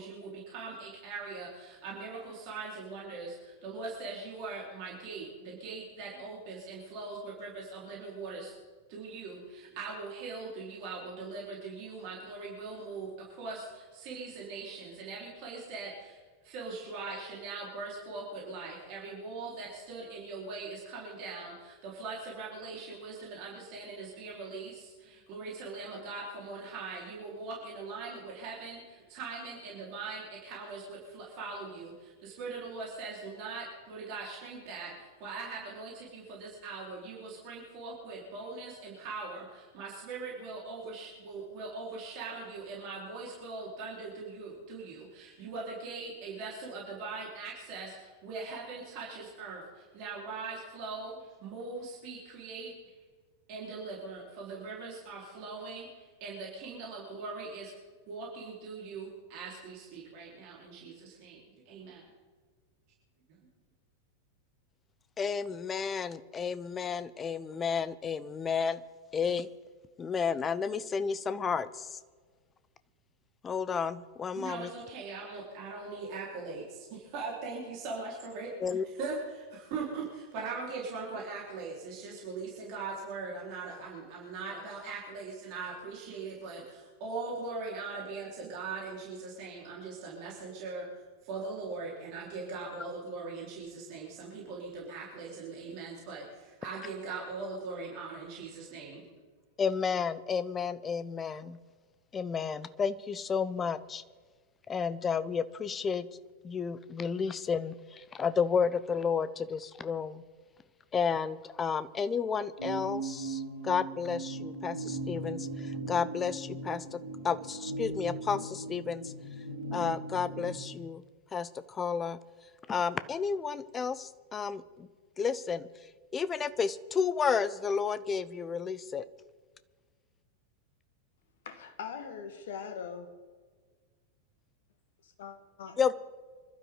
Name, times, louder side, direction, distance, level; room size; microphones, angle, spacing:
voice 1, 0.0-8.5 8.9-13.1 13.4-16.2 16.4-52.7 53.5-57.7 58.1-62.0 74.3-78.5 78.8-90.9 91.2-99.1, right 4 dB, 45° right, 4.6 m, -41 dB
voice 2, 65.2-68.8 69.1-69.5 70.0-72.0 73.4-74.7 78.6-78.8 99.6-101.6 102.1-104.0 104.7-106.1 106.4-110.2 110.9-117.0 117.2-119.1 119.7-121.0 121.3-122.2 122.7-124.9 125.2-125.7 126.1-129.0 135.8-135.9, left 6 dB, 20° left, 0.7 m, -32 dB
sound 1, 112.6-120.7, right 2 dB, 80° right, 4.8 m, -38 dB
voice 3, 131.5-133.2 135.0-135.8, left 7 dB, 60° left, 1.8 m, -42 dB
26.5 x 12.0 x 4.0 m
figure-of-eight pair, 90°, 0 cm